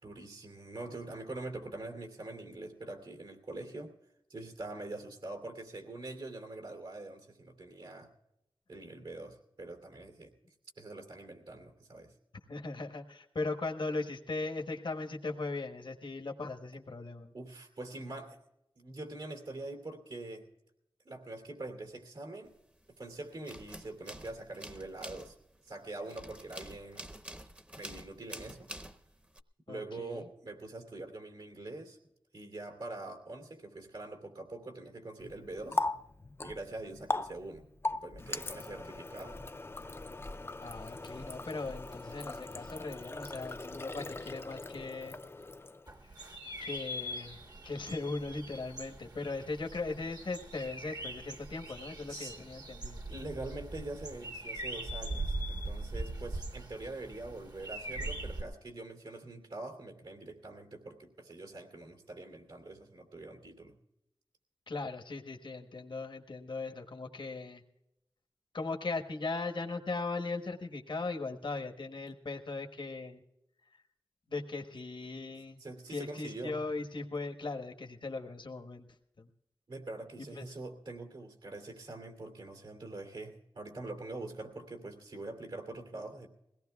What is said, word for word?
Durísimo. No, yo- a mí cuando me tocó también mi examen de inglés, pero aquí en el colegio, yo sí estaba medio asustado porque según ellos yo no me graduaba de once si no tenía el nivel B dos, pero también dije, eso se lo están inventando, ¿sabes? Pero cuando lo hiciste, ese examen sí te fue bien, ese sí lo pasaste sin problema. Uf, pues sin mal. Yo tenía una historia ahí porque la primera vez que presenté ese examen fue en séptimo y se suponía que iba a sacar el nivel A dos. Saqué a uno porque era bien medio inútil en eso. Ok, Luego me puse a estudiar yo mismo inglés y ya para once que fui escalando poco a poco, tenía que conseguir el B dos y gracias a Dios saqué el C uno y pues me quedé con ese certificado. ah, ok, no, pero entonces en ese caso re bien, o sea, el título para qué quiere más que, que, que C uno literalmente, pero ese yo creo, ese se, se vence después de cierto tiempo, ¿no? Eso es lo que yo tenía entendido. Legalmente ya se venció hace dos años, entonces pues en teoría debería volver a hacerlo, pero cada vez que yo menciono eso en un trabajo me creen directamente porque pues ellos saben que uno no estaría inventando eso si no tuviera un título. Claro, sí, sí, sí, entiendo, entiendo eso, como que, como que así ya, ya no se ha valido el certificado, igual todavía tiene el peso de que, de que sí, Se- sí sí se existió consiguió. y sí fue, claro, de que sí se logró en su momento. Ve, pero ahora que Y dices pues, eso, tengo que buscar ese examen porque no sé dónde lo dejé. Ahorita me lo pongo a buscar porque pues si voy a aplicar por otro trabajo,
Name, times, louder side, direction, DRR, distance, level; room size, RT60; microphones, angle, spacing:
voice 1, 0.0-3.9 4.3-8.1 8.7-10.3 10.8-12.1 17.3-18.4 18.8-20.4 21.0-22.5 23.0-25.4 25.6-27.1 27.7-28.7 29.7-32.0 32.3-35.8 36.4-37.6 37.9-39.5 52.1-52.3 53.1-63.7 75.6-76.6 79.7-86.3, right 2 dB, 80° right, 4 dB, 2.8 m, -44 dB
voice 2, 12.5-17.3 29.7-30.3 40.6-45.2 46.6-53.0 64.7-67.6 68.5-73.2 74.3-75.6 75.9-78.8 79.2-79.3 80.4-80.5, left 3 dB, 65° left, 4 dB, 1.1 m, -38 dB
sound 1, 22.5-23.1 23.3-29.4, right 1 dB, 15° right, 0.8 m, -48 dB
Water tap faucet, 35.2-46.0, left 3 dB, 30° left, 0.5 m, -40 dB
sound 2, 45.9-58.4, right 1 dB, 50° right, 1.2 m, -41 dB
21.5 x 17.5 x 2.3 m, 0.87 s
wide cardioid pair, 70°, 9 cm